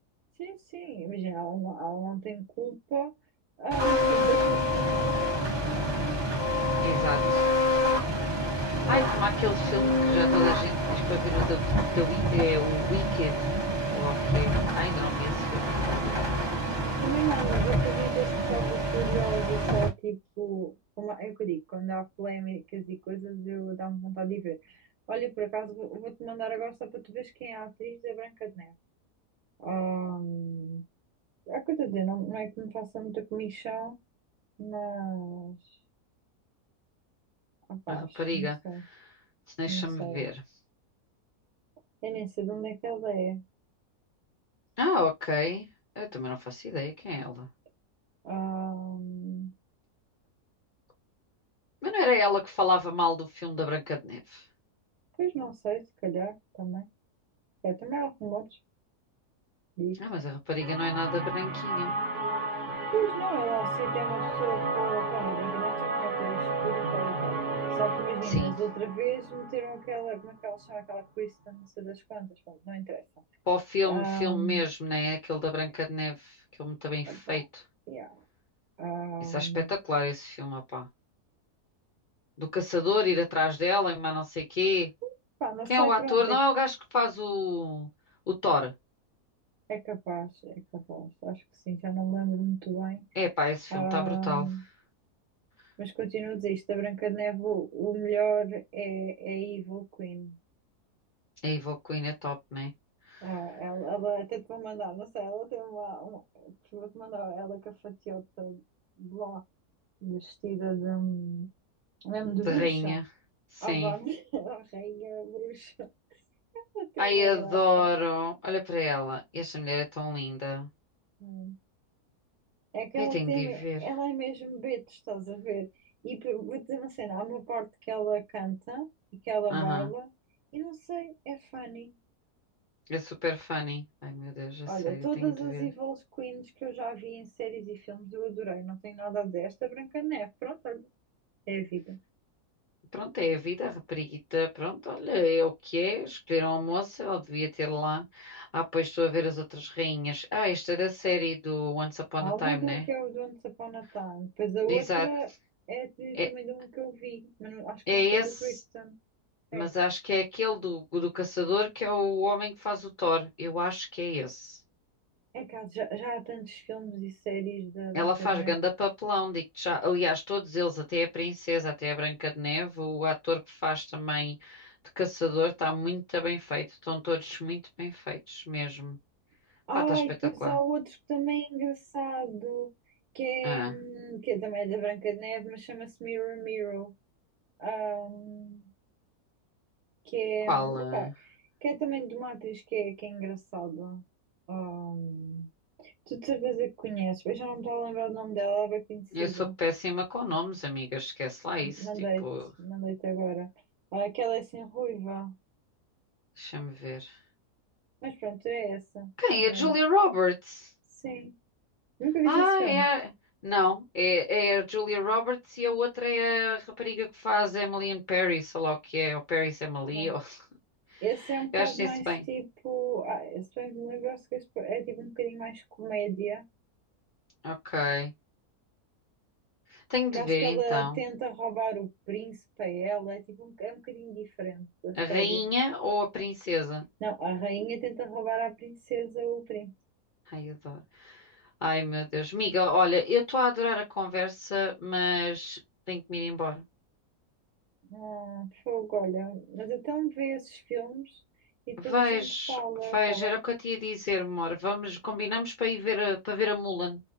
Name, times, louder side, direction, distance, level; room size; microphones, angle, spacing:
voice 1, 0.4-3.1 3.6-6.1 13.9-14.1 16.7-16.8 17.0-20.7 21.0-24.8 25.1-28.7 29.6-30.8 31.5-34.0 34.6-35.6 37.7-38.8 39.7-40.3 42.0-43.4 48.2-49.5 55.2-56.9 57.6-58.4 59.8-60.0 62.9-67.4 67.8-73.0 73.9-74.6 77.1-77.4 77.9-78.2 78.8-79.7 85.0-85.1 85.4-86.4 89.7-93.0 93.7-94.6 95.8-100.3 103.2-108.6 109.0-109.4 110.0-111.5 112.0-113.0 113.6-115.7 116.5-117.9 121.2-121.5 122.7-125.7 126.0-128.9 129.2-130.1 130.5-132.0 134.7-140.9 141.5-142.0 152.2-155.3 155.7-159.0 159.5-159.7 165.3-168.5 179.7-182.7 183.1-186.9 187.6-188.7 190.0-191.1 191.6-194.0 194.5-195.5 195.8-199.5 201.6-202.3 202.6-203.5 203.9-205.3 208.0-209.1 209.4-209.7 211.0-211.3 212.0-212.8 219.9-220.1 221.0-226.4 230.1-235.4 237.0-239.7 247.9-251.2 251.7-253.4, right 8 dB, 80° right, 1.2 m, -34 dB
sound 1, 3.7-19.9, equal, 30° right, 0.4 m, -27 dB
voice 2, 6.8-7.5 8.5-13.5 13.9-16.3 37.9-38.6 38.9-39.0 39.6-40.4 44.8-45.7 46.0-47.5 51.8-54.4 60.0-62.0 68.3-68.5 73.5-77.6 79.2-80.9 82.4-84.9 85.7-87.9 88.3-88.7 93.2-94.5 101.4-102.7 103.1-103.3 112.4-113.0 113.5-113.9 117.0-120.7 123.0-123.8 129.5-129.9 132.9-135.7 142.9-152.8 154.7-155.1 156.1-156.3 157.9-158.6 159.5-164.6 167.9-179.0 179.9-180.0 180.4-180.6 183.4-183.7 190.5-191.1 199.1-201.9 202.2-202.5 206.4-207.2 209.2-210.7 212.2-213.1 213.4-220.4 220.9-221.0 221.5-222.2 227.4-228.1 229.7-231.0 234.9-236.8 240.3-241.3 241.6-245.6 245.9-246.6 251.8-252.6 252.9-257.0, left 3 dB, 60° left, 0.5 m, -29 dB
sound 2, 60.6-70.3, right 2 dB, 55° right, 1.0 m, -32 dB
2.6 x 2.2 x 2.3 m
omnidirectional pair, 1.6 m